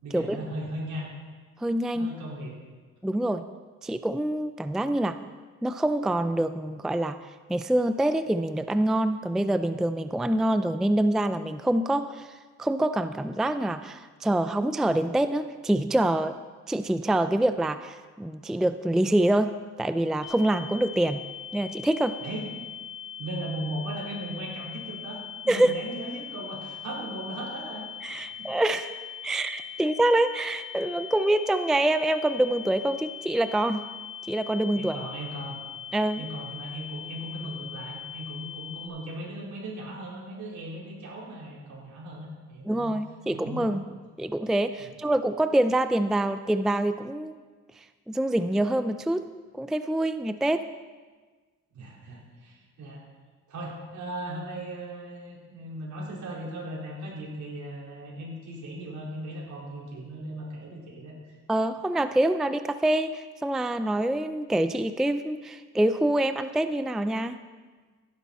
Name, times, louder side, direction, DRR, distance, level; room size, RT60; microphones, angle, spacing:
voice 1, 0.0-1.1 1.9-2.6 22.2-22.5 23.2-28.9 34.8-35.6 36.1-42.9 43.3-43.7 44.8-44.9 51.7-53.0 53.5-61.4, right 1 dB, 70° right, -4 dB, 4.4 m, -38 dB
voice 2, 1.6-2.1 3.0-3.4 3.8-5.2 5.6-7.2 7.5-16.3 16.7-21.2 21.5-22.2 25.5-25.7 28.0-28.9 29.2-33.8 34.3-35.0 35.9-36.2 42.7-43.8 44.2-47.3 48.1-49.2 49.6-50.7 61.5-67.4, right 1 dB, ahead, 11 dB, 0.4 m, -25 dB
sound 1, 20.2-38.9, left 9 dB, 90° left, 3.6 m, -41 dB
15.5 x 9.9 x 4.3 m, 1.4 s
cardioid pair, 90°, 30 cm